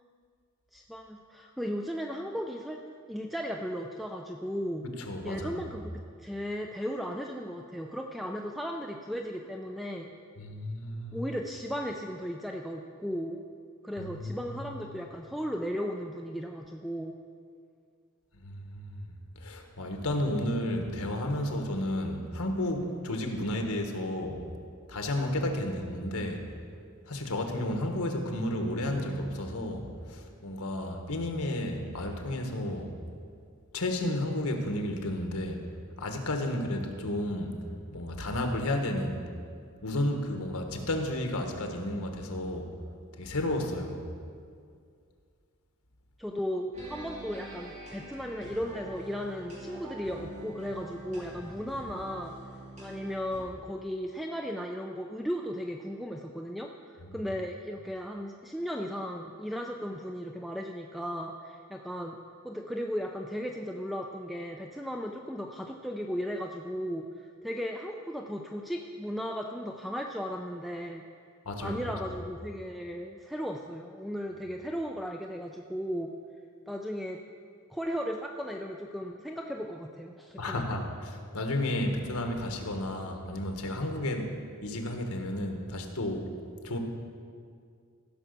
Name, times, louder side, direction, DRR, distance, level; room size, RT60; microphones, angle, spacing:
voice 1, 0.7-2.8 3.1-4.9 5.2-10.1 11.1-13.5 13.8-17.2 46.2-52.3 52.8-62.2 62.4-71.1 71.6-76.1 76.7-77.2 77.7-80.7, equal, ahead, 2 dB, 0.4 m, -36 dB
voice 2, 5.0-5.6 10.4-11.3 14.0-14.8 18.4-24.4 24.9-26.5 27.1-32.9 33.7-35.7 36.0-37.6 37.9-39.2 39.8-42.7 43.1-44.0 71.4-71.8 80.4-84.3 84.6-86.3 86.6-86.8, left 1 dB, 80° left, 4 dB, 1.3 m, -32 dB
sound 1, 46.7-53.4, right 1 dB, 35° right, 2.7 m, -45 dB
15.5 x 5.8 x 6.6 m, 2.2 s
head